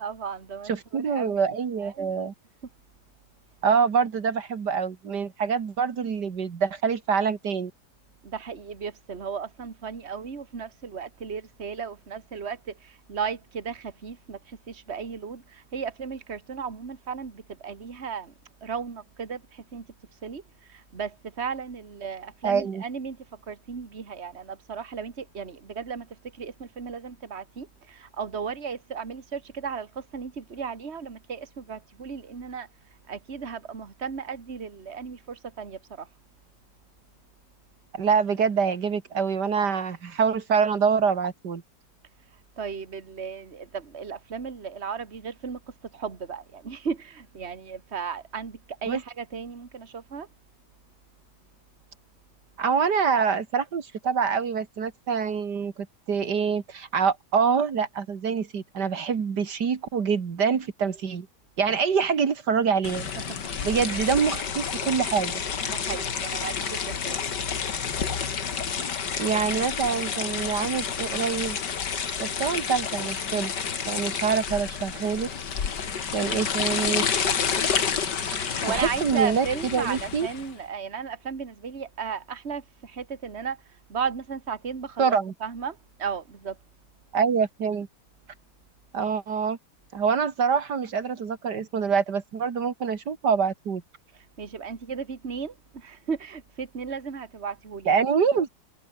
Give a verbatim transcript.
طبعا ده شفت مشهور له قوي. اي؟ اه برضو ده بحبه قوي، من الحاجات برضو اللي بتدخلك في عالم تاني. ده حقيقي بيفصل، هو اصلا فاني قوي وفي نفس الوقت ليه رسالة وفي نفس الوقت لايت كده خفيف ما تحسيش بأي لود. هي افلام الكرتون عموما فعلا بتبقى ليها رونق كده، بتحسي انت بتفصلي. بس فعلا الافلام ايوه. الانمي انت فكرتيني بيها، يعني انا بصراحة لو انت يعني بجد لما تفتكري اسم الفيلم لازم تبعتيه او دوري يعني اعملي سيرش كده على القصة اللي انت بتقولي عليها، ولما تلاقي اسمه بعتيهولي لان انا اكيد هبقى مهتمة ادي للانمي فرصة تانية بصراحة. لا بجد هيعجبك قوي، وانا هحاول فعلا ادور وابعتهولك. طيب ال... طب الافلام ال- العربي غير فيلم قصة حب بقى يعني يعني فعندك اي بس حاجة تاني ممكن اشوفها؟ او انا صراحه مش متابعه قوي، بس مثلا كنت ايه، ع- اه لا ازاي نسيت، انا بحب شيكو جدا في التمثيل، يعني اي حاجه اللي تتفرجي عليها بجد دمه خفيف في كل حاجه. ده حقيقي انا معاكي جدا في ده. يعني مثلا كان عامل ايه قريب، بس طبعا مسلسل مش فيلم، فمش هعرف ارشحهولك. كان ايه تاني، هو انا بحس ان عايزة الناس فيلم كده ليكي علشان يعني انا الافلام بالنسبة لي آه، احلى في حتة ان انا بقعد مثلا ساعتين بخلصه، بسرعه. فاهمة؟ اه بالظبط. ايوه فهمت. اه هو انا الصراحه مش قادره اتذكر اسمه دلوقتي، بس برضه ممكن اشوفه وابعتهولك. ماشي، يبقى انت كده في اتنين في اتنين لازم هتبعتيهولي. بصي، كأنمي.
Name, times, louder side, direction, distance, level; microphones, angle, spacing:
voice 1, 0.0-0.7 1.1-1.4 2.0-2.1 8.3-12.6 13.1-14.4 14.9-15.4 15.7-17.3 17.6-18.3 18.6-19.4 19.7-19.8 20.2-20.4 20.9-21.1 21.4-23.2 23.5-26.1 26.4-27.7 28.2-29.9 30.1-32.7 33.1-35.8 42.6-45.6 46.0-48.5 48.8-50.3 65.7-67.2 78.6-80.0 80.2-82.6 83.0-83.6 83.9-85.2 85.4-85.7 86.0-86.5 94.4-95.5 95.8-97.9, right 6 dB, 40° right, 2.2 m, -34 dB
voice 2, 0.6-2.3 3.6-7.7 22.4-22.8 37.9-41.6 48.9-49.0 52.6-61.3 61.6-63.1 63.6-65.4 69.2-71.6 72.2-73.5 73.9-75.3 76.1-77.0 78.5-80.3 85.0-85.3 87.1-87.9 88.9-89.6 89.9-93.8 97.9-98.5, right 6 dB, 75° right, 2.5 m, -25 dB
sound 1, 62.8-80.5, left 6 dB, 85° left, 2.5 m, -29 dB
omnidirectional pair, 1.8 m